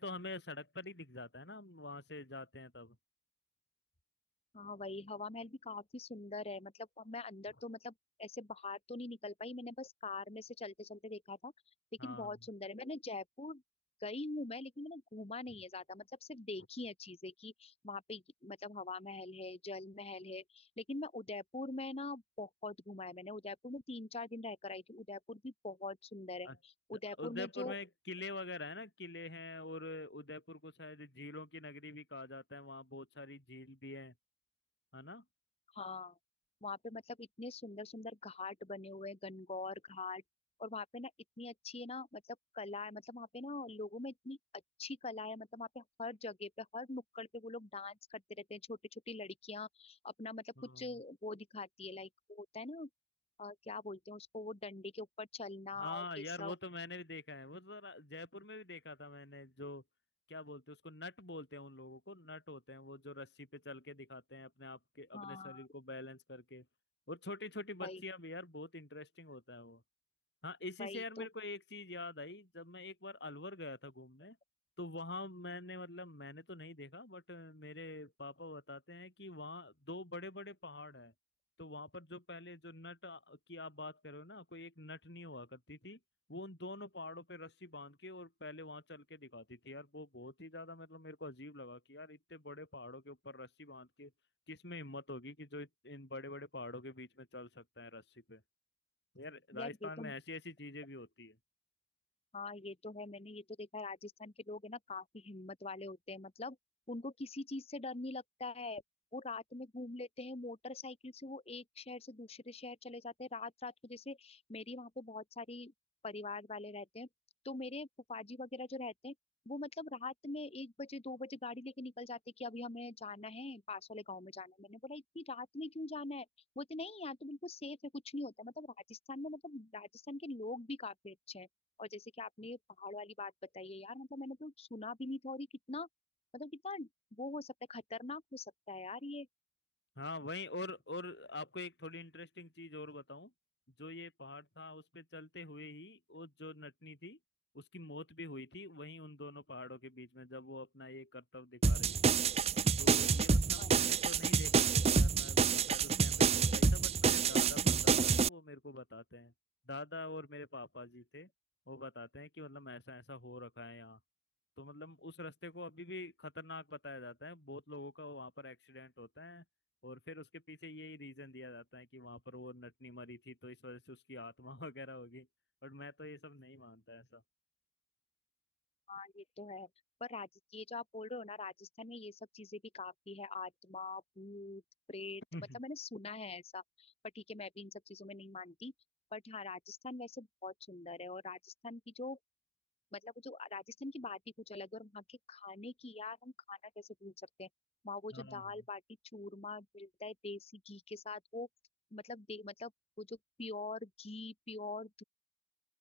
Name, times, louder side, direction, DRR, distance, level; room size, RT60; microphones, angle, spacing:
voice 1, 0.0-2.9 12.0-12.3 26.4-26.6 27.2-34.1 34.9-35.2 50.6-50.9 55.7-59.8 60.3-66.6 67.1-69.8 70.4-74.4 74.8-81.1 81.6-86.0 86.3-94.1 94.5-98.4 99.1-101.4 140.0-143.3 143.8-147.2 147.5-152.2 152.8-159.3 159.7-161.3 161.7-164.0 164.6-169.4 169.8-175.3 175.6-177.2 185.3-185.6 198.1-198.4, left 2 dB, 70° left, 5.1 m, -47 dB
voice 2, 4.5-7.9 8.2-11.5 12.0-13.6 14.0-27.7 35.7-36.2 36.6-40.2 40.6-41.1 41.4-42.2 42.5-44.4 44.8-52.9 53.4-56.5 65.1-65.7 67.8-68.0 70.8-71.3 99.5-100.1 102.3-106.6 106.9-108.8 109.1-115.7 116.0-117.1 117.4-119.1 119.5-126.3 126.6-131.5 131.8-135.9 136.3-139.3 153.6-154.0 178.9-179.7 180.0-184.6 184.9-185.2 185.5-188.7 189.1-192.2 192.9-194.2 194.5-197.5 197.8-198.8 199.1-201.5 201.9-202.7 203.0-205.0, left 3 dB, 35° left, 1.1 m, -44 dB
sound 1, 151.6-158.3, right 5 dB, 35° right, 0.6 m, -28 dB
open air
head